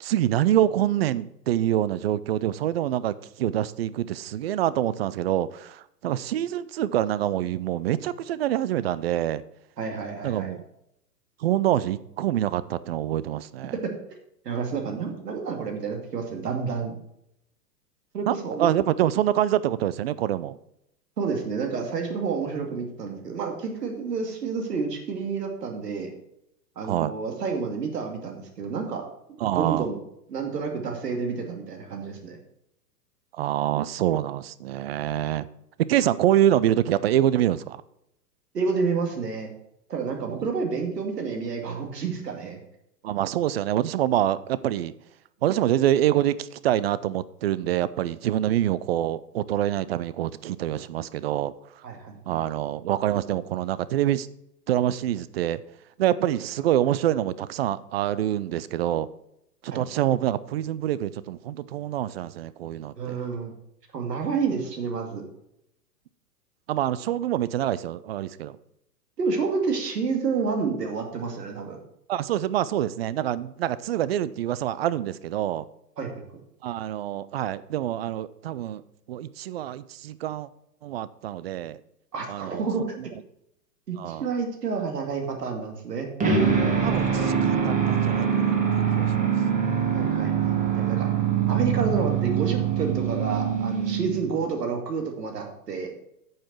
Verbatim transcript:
次何が起こんねんっていうような状況でも、それでもなんか危機を出していくってすげえなと思ってたんですけど、なんかシーズンツーからなんかもう、もうめちゃくちゃになり始めたんで、はいはいはいはい。なんかもう、トーンダウンして一個も見なかったっていうのを覚えてますね。いや、なんか、な、なんなんこれみたいになってきますよ、だんだん。それこな、あ、やっそ、ぱでもそんな感じだったことですよね、これも。そうですね。なんか最初の方は面白く見てたんですけど、まあ結局シーズンスリー打ち切りだったんで、あはい。のー最後まで見たは見たんですけど、なんか、どんどん、あなんとなく惰性で見てたみたいな感じですね。あ、ああ、そうなんですね。え、ケイさんこういうのを見るときやっぱ英語で見るんですか？英語で見ますね。ただなんか僕の場合勉強みたいな意味合いが大きいですかね。まあまあそうですよね。私もまあ、やっぱり、私も全然英語で聞きたいなと思ってるんで、やっぱり自分の耳をこう、衰えないためにこう聞いたりはしますけど、はいはいはい。あの、わかります。でもこのなんかテレビドラマシリーズって、やっぱりすごい面白いのもたくさんあるんですけど、ちょっはい。と私はもうなんかプリズンブレイクでちょっともう本当トーンダウンしたんですよね、こういうのっうて。ーん。しかも長いですしね、まず。あ、まあ、あの、将軍もめっちゃ長いですよ。悪いですけど。でも、将軍ってシーズンワンで終わってますよね、多分。あ、そうです。まあそうですね。なんか、なんかツーが出るっていう噂はあるんですけど、はいはいはい。あの、はい。でも、あの、多分、もういちわいちじかんはあったので、ああ、の、そう、そんな、一話あ、一話が長いパターンなんですね。多分いちじかんだったんじゃないかなっていう気がします。はいはいはい。でもなんか、アメリカのドラマってごじゅっぷんとかが、あの、シーズンごとかろくとかまであって、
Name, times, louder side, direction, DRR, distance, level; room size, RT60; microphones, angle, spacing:
voice 1, 0.0-9.4 10.2-10.6 11.4-13.7 18.3-20.6 26.8-27.1 29.4-29.9 33.4-35.4 35.9-37.8 40.3-40.5 43.0-44.9 45.4-51.5 52.3-54.3 54.7-55.6 56.0-59.1 59.6-63.2 66.7-68.6 72.1-75.7 76.6-78.8 79.1-80.5 80.8-81.8 82.3-82.6 83.0-83.1 84.0-84.3 86.8-89.3, right 12 dB, 40° right, 17 dB, 0.5 m, -26 dB
voice 2, 9.8-10.5 13.8-13.9 14.4-16.9 18.1-18.7 21.2-26.1 26.8-29.0 29.4-30.0 30.3-32.4 38.5-39.5 39.9-42.6 51.8-52.4 59.7-59.8 63.0-63.5 63.9-65.2 69.2-71.8 76.0-76.3 82.1-82.9 83.9-86.1 89.9-91.1 91.5-95.9, right 5 dB, 75° right, 3 dB, 2.4 m, -29 dB
sound 1, 86.2-94.5, right 7 dB, 15° right, 1.6 m, -24 dB
8.7 x 5.5 x 6.0 m, 0.80 s
hypercardioid pair, 115°, 49 cm